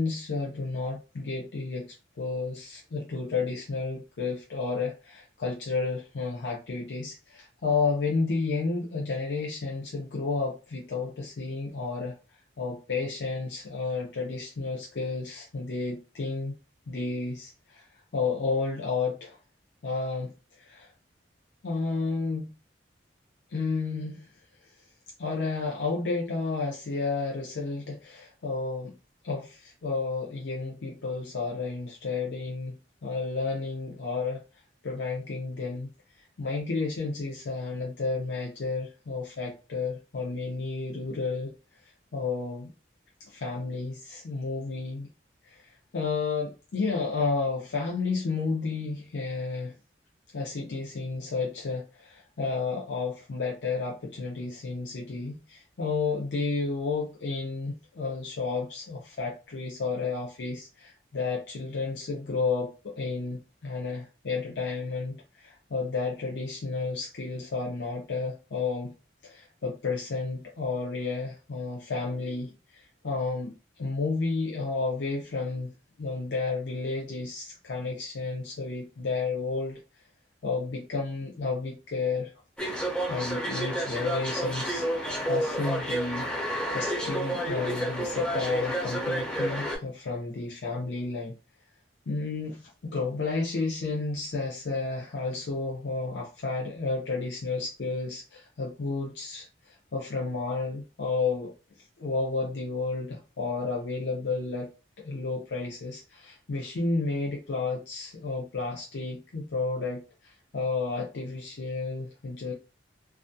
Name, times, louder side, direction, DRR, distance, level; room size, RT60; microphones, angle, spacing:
voice 1, 0.0-12.1 12.6-16.5 16.9-17.9 18.1-19.4 19.8-20.9 21.6-22.5 23.5-24.3 24.6-24.7 25.2-28.9 29.2-32.7 33.0-34.4 34.8-35.9 36.4-41.5 41.8-42.7 43.2-45.1 45.4-49.7 50.3-68.9 69.2-73.5 73.8-75.7 76.0-79.8 80.4-82.3 83.1-86.3 86.7-91.3 92.1-101.5 102.0-104.7 105.0-112.5, left 4 dB, 70° left, -2 dB, 0.5 m, -31 dB
sound 1, 82.6-89.8, right 1 dB, 5° left, 0.4 m, -30 dB
2.3 x 2.1 x 2.6 m, 0.31 s
head